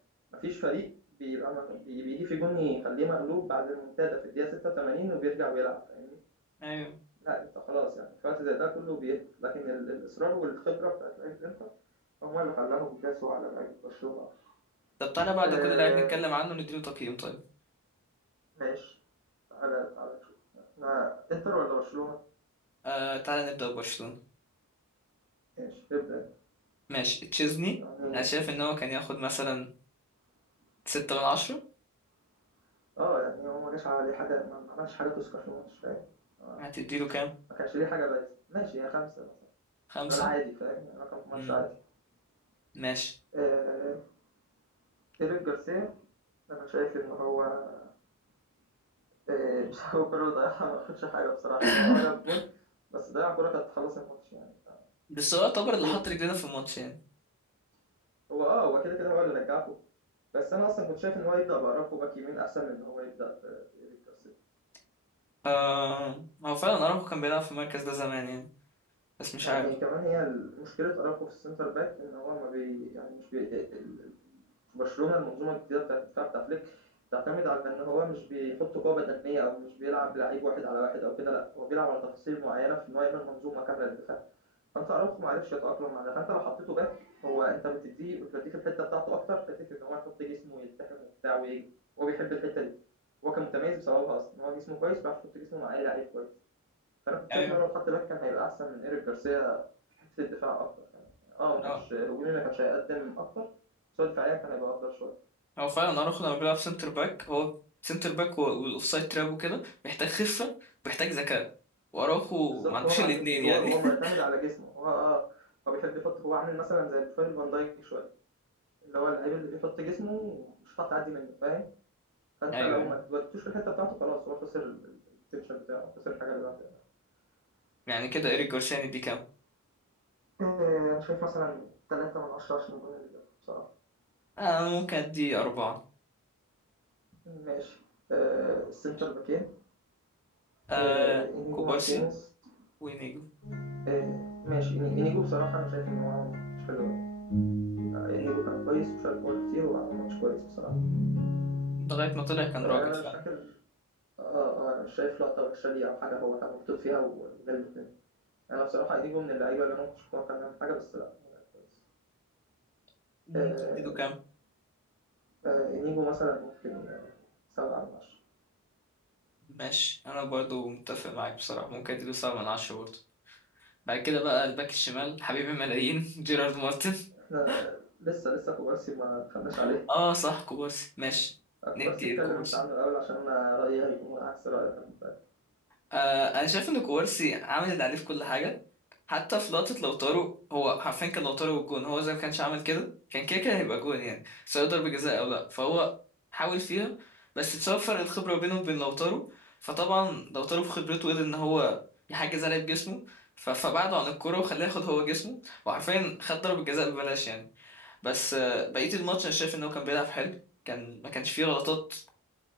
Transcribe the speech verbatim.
مفيش فريق بيبقى م- بي- بيجي في جون يخليه مغلوب بعد المنتدى في الدقيقة ستة وثمانين وبيرجع ويلعب، فاهمني؟ ايوه لا انت خلاص يعني في وقت زي ده كله بيهبط، لكن ال- الاصرار والخبرة بتاعت لعيبة الانتر هم اللي خلاهم يداسوا على لعيبة برشلونة. طب تعالى بعد كل لعيب آه نتكلم عنه نديله تقييم طيب. ماشي. تعالى تعالى نشوف. احنا انتر ولا برشلونة؟ آه تعالى نبدأ ببرشلونة. ماشي ابدأ. ماشي تشيزني، انا يعني شايف ان هو كان ياخد مثلا ستة من عشرة. اه يعني هو ما جاش عليه حاجة، ما ما عملش حاجة تذكر في الماتش، فاهم؟ آه، هتديله كام؟ ما كانش ليه حاجة بس. ماشي يا خمسة مثلا، ده خمسة. العادي فاهم يعني، رقم في ماتش مم. عادي. ماشي. آه، إيريك جارسيا أنا شايف إن هو آه، بسبب الكورة اللي ضيعها ما خدش حاجة بصراحة، يعني هو جاب جول بس ضيع كورة كانت تخلص الماتش يعني. بس هو يعتبر اللي حط المفروض رجلنا في الماتش يعني. هو اه هو كده كده هو اللي رجعكم، بس أنا أصلا كنت شايف إن هو يبدأ بأراخو باك يمين أحسن من إن هو يبدأ ب- بإيريك جارسيا. آه هو فعلا اراوخو كان بيلعب في المركز ده زمان يعني، بس مش عارف. يعني كمان هي مشكلة أراخو في السنتر باك إن هو ما بي يعني مش بي ال- ال- في برشلونة المنظومة الجديدة بتاعت الدفاع بتاع فليك تعتمد على إن هو مش بيحط قوة بدنية أو مش بيلعب لعيب واحد على واحد أو كده، لأ هو بيلعب على تفاصيل معينة في إن هو يعمل منظومة كاملة للدفاع. فأنت أراوخو ما عرفش يتأقلم مع ده، فأنت لو حطيته باك هو أنت بتديه بتديك الحتة بتاعته أكتر، حتة إن هو يحط جسمه ويلتحم وبتاع ويجري، هو بيحب الحتة دي، هو كان متميز بسببها أصلا إن هو جسمه كويس بيعرف يحط جسمه مع أي لعيب كويس. فانا كنت شايف ان هو ايوه. لو اتحط باك كان هيبقى احسن من ايريك جارسيا في حته الدفاع اكتر يعني. اه ما اه كانش هجوميا ما كانش هيقدم اكتر، بس هو دفاعيا كان هيبقى افضل شويه. هو فعلا اراوخو لما بيلعب سنتر باك، هو سنتر باك و- والاوفسايد تراب وكده بيحتاج خفة، بيحتاج ذكاء، واراوخو ما بالظبط هو عندوش ما عند- الاتنين هو يعني. هو معتمد على جسمه، هو اه هو بيحب يحط، هو عامل مثلا زي بروفايل فان دايك شويه، اللي هو اللعيب اللي بيحط جسمه ومش هتعرف تعدي منه، فاهم؟ فانت ايوه لو ايوه. ما وديتوش في الحته بتاعته خلاص هو خسر البوتنشال بتاعه، خسر الحاجه اللي بعدها. يعني كده ايريك جارسيا دي كام؟ انا شايف مثلا ثلاثة من عشرة عشان الجون اللي جابه بصراحه. انا ممكن ادي اربعة. ماشي. آه السنتر باكين آه آه انيجو كوبارسي مارتينيز. وينيجو. آه ماشي إني- انيجو بصراحة أنا شايف إن هو مش حلو أوي. آه انيجو كان كويس وشال كورة كتير وعمل ماتش كويس بصراحة. لغاية ما طلع كان آه راجل أنا مش فعلا. فاكر. آه آه أنا مش شايف لقطة وحشة ليه أو حاجة هو كان محطوط فيها وجلد الدنيا. أنا بصراحة انيجو من اللعيبة اللي أنا مكنتش متوقع إنه يعمل حاجة، بس لأ هو لعب كويس. مم، تديله آه كام؟ آه انيجو مثلا ممكن آه، سبعة من عشرة. ماشي، انا برضو متفق معاك بصراحة، ممكن اديله سبعة من عشرة برضو. بعد كده بقى الباك الشمال حبيب الملايين جيرارد مارتن. إحنا لسه لسه كوبارسي ما دخلناش عليه. اه صح كوبارسي، ماشي. آه، كوبارسي ندي اتكلم أنت عنه كوبارسي. الأول عشان أنا رأيي هيكون عكس رأيك أنا. آه انا شايف ان كوبارسي عامل اللي عليه في كل حاجة. حتى في لقطة لوتارو، هو حرفيا كان لوتارو والجون، هو زي ما كانش عامل كده كان كده كده هيبقى جون يعني، سواء ضربة جزاء او لا، فهو حاول فيها. بس بسبب فرق الخبرة بينه وبين لوتارو، فطبعا لوتارو بخبرته قدر ان هو يحجز عليه بجسمه، ف- فبعده عن الكرة وخلاه ياخد هو جسمه، وحرفيا خد ضربة جزاء ببلاش يعني. بس آه، بقية الماتش انا شايف ان هو كان بيلعب حلو، كان ما كانش فيه غلطات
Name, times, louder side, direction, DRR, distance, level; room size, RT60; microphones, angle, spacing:
voice 1, 0.3-0.9 1.2-6.2 7.2-11.5 12.2-14.3 15.4-16.2 18.6-18.9 19.5-20.2 20.8-22.1 25.6-26.2 27.8-28.2 33.0-36.0 36.4-36.6 37.6-38.2 38.5-39.3 40.1-41.7 43.3-44.0 45.2-45.9 46.5-47.9 49.3-52.4 52.9-54.8 55.8-56.0 58.3-59.7 60.3-63.9 69.4-74.1 74.7-76.8 77.1-84.2 84.7-89.4 89.8-90.7 91.0-91.6 92.0-92.7 93.2-96.2 97.1-99.6 100.2-100.7 101.3-103.5 104.0-105.1 112.6-118.0 118.8-121.6 122.4-125.0 125.3-126.7 130.4-133.2 133.5-133.6 137.3-137.7 138.1-139.5 140.8-142.1 143.8-146.9 147.9-150.7 152.6-153.5 154.2-157.9 158.5-161.1 163.3-164.0 165.4-167.1 167.6-168.1 177.3-177.8 178.0-179.8 181.8-185.1, right 2 dB, 50° right, 0 dB, 1.2 m, -32 dB
voice 2, 6.6-6.9 15.1-17.4 22.8-24.1 26.9-27.7 28.1-29.7 30.9-31.6 36.6-37.3 39.9-40.3 41.3-41.6 42.7-43.1 51.6-52.4 55.1-56.9 65.4-68.5 69.2-69.7 97.3-97.6 101.6-101.8 105.6-107.5 107.8-111.4 111.9-113.7 114.0-114.2 122.5-122.9 127.9-129.2 134.4-135.8 140.7-141.2 141.7-142.0 142.8-143.2 148.2-148.3 151.8-153.1 163.3-163.5 163.9-164.1 169.5-172.8 173.3-173.4 173.9-177.0 177.5-177.6 179.5-181.3 181.8-182.5 185.9-188.5 189.1-192.8 193.1-195.9 196.3-201.8 202.1-210.3 210.7-212.0, left 1 dB, 10° left, 2 dB, 1.3 m, -31 dB
sound 1, 143.4-152.8, left 1 dB, 85° left, 3.4 m, -33 dB
7.3 x 7.2 x 2.3 m, 0.34 s
head